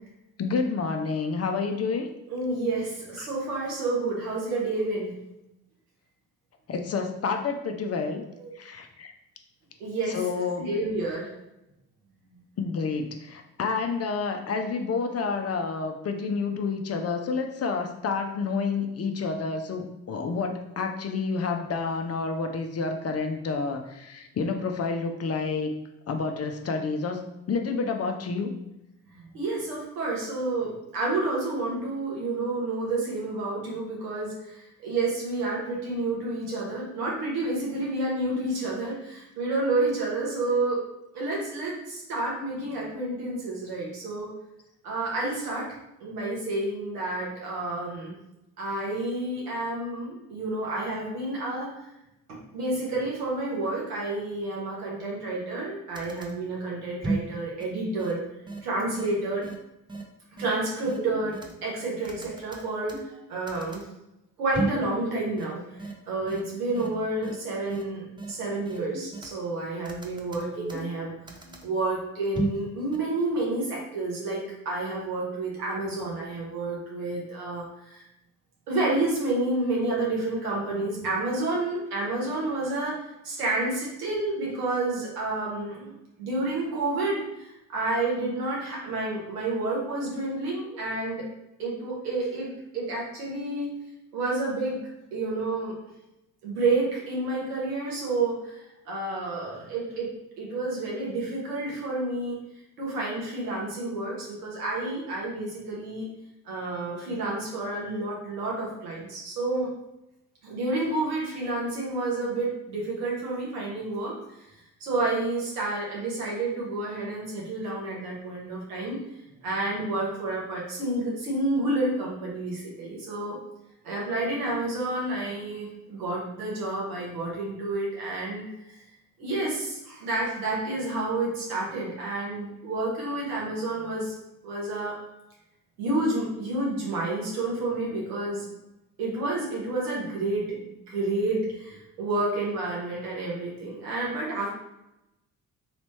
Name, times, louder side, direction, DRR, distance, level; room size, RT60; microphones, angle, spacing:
voice 1, 0.4-2.1 3.2-3.3 6.7-8.3 8.6-9.1 10.1-10.7 12.6-25.7 26.1-28.6, left 4 dB, 35° left, 5 dB, 0.5 m, -29 dB
voice 2, 2.3-5.2 8.4-8.5 9.8-10.2 10.6-11.3 12.3-12.4 29.1-40.8 41.1-44.3 44.8-45.7 46.0-48.2 48.6-51.7 52.3-58.2 58.6-59.5 60.4-62.9 63.3-63.8 64.4-78.0 78.7-83.0 83.2-91.3 91.6-93.7 94.1-94.8 95.1-95.7 96.4-98.6 98.8-100.1 100.4-102.4 102.8-106.1 106.4-109.7 110.4-114.5 114.8-119.0 119.4-123.4 123.8-128.8 129.2-134.1 134.4-134.9 135.8-138.4 139.0-144.5, right 2 dB, 90° right, -4 dB, 1.1 m, -30 dB
sound 1, 55.6-55.7 56.0-56.3 57.0-57.3 57.6-57.7 58.0-58.1 58.5-58.6 58.9-59.1 59.4-59.5 59.9-60.0 60.4-60.5 60.8-61.5 62.0-63.2 63.5-63.8 64.5-64.8 65.4-65.5 65.8-65.9 66.3-66.4 66.7-66.9 67.2-67.3 67.7-67.8 68.2-68.3 68.7-69.3 69.9-71.0 71.3-71.6 72.3-72.6 72.9-73.0, right 2 dB, 10° right, 0.7 m, -32 dB
3.1 x 3.0 x 3.0 m, 0.90 s
hypercardioid pair, 50°, 44 cm